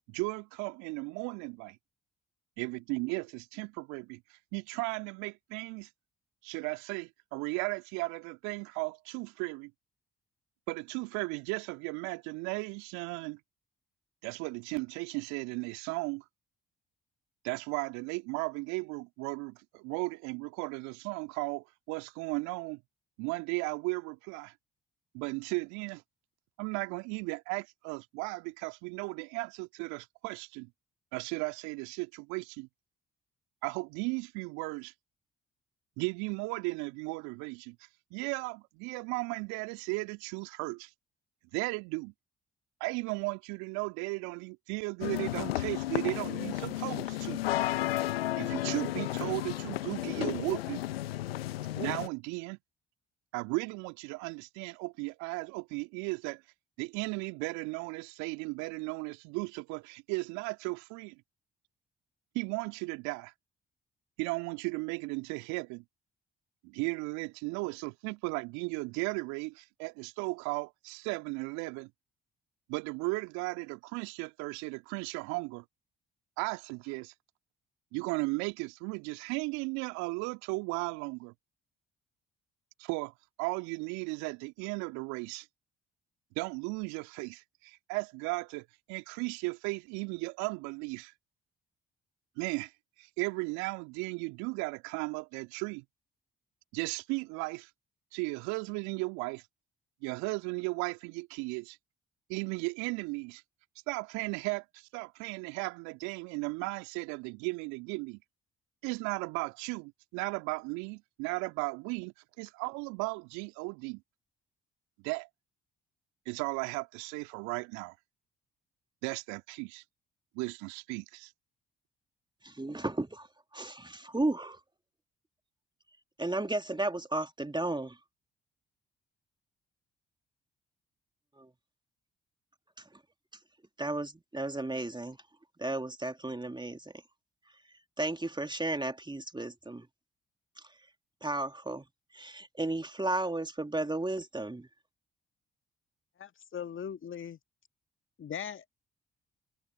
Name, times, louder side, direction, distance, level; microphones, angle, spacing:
voice 1, 0.1-1.8 2.6-5.9 6.4-9.7 10.7-13.4 14.2-16.2 17.4-22.8 23.2-24.5 25.1-26.0 26.6-30.7 31.1-32.7 33.6-34.9 36.0-37.8 38.1-40.9 41.5-42.1 42.8-47.4 48.4-50.8 51.8-52.6 53.3-56.4 56.8-61.2 62.3-63.3 64.2-65.8 66.6-71.9 72.7-75.7 76.4-77.1 77.9-81.3 82.8-85.5 86.4-91.1 92.4-92.7 93.0-95.8 96.7-97.7 98.1-99.4 100.0-101.8 102.3-103.4 103.9-108.2 108.8-114.0 115.0-115.3 116.3-118.0 119.0-119.8 120.3-121.3, right 27 dB, 70° right, 2.3 m, -36 dB
sound 1, 45.0-52.1, left 15 dB, 80° left, 1.2 m, -33 dB
voice 2, 122.4-123.3 123.5-124.6 126.2-128.0 131.4-131.5 132.8-133.0 133.8-135.2 135.6-136.9 138.0-139.9 141.2-141.8 142.1-144.7, right 2 dB, 15° right, 2.4 m, -34 dB
voice 3, 146.2-147.4 148.2-148.7, left 8 dB, 45° left, 1.8 m, -39 dB
figure-of-eight pair, 45°, 29 cm